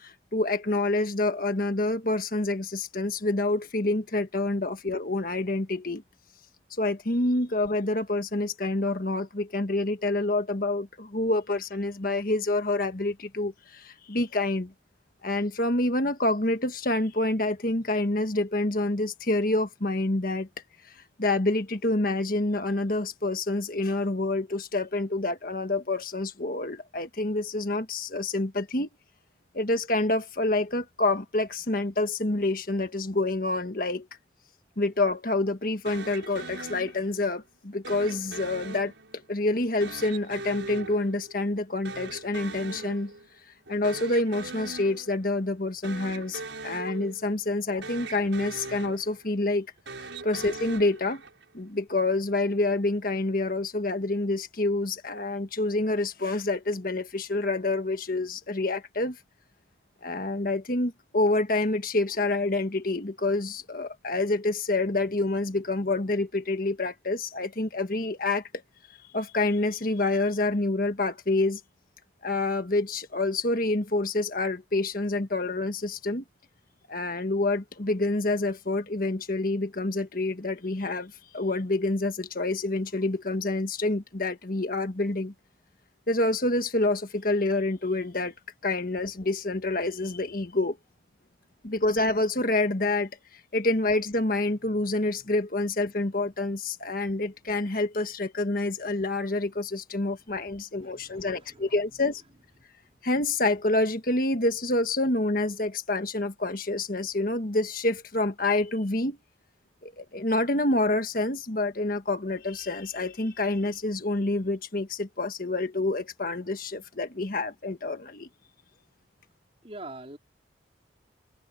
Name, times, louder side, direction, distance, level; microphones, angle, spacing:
voice 1, 0.0-6.0 6.7-14.7 15.2-20.5 20.9-28.9 29.5-34.1 34.8-38.9 39.3-43.1 43.7-49.7 50.0-51.2 51.5-59.2 60.0-68.4 69.1-71.6 72.2-76.2 76.9-85.3 86.1-88.3 88.6-90.8 91.6-102.2 103.0-109.2 109.8-118.3, left 2 dB, 50° left, 1.5 m, -27 dB
sound 1, 35.9-37.4 37.8-39.4 39.8-41.6 41.8-43.4 43.7-45.4 45.8-47.6 47.8-49.4 49.8-51.5, right 3 dB, 90° right, 7.5 m, -41 dB
voice 2, 100.7-101.9 102.8-102.9 119.6-120.2, right 2 dB, 30° right, 4.4 m, -45 dB
head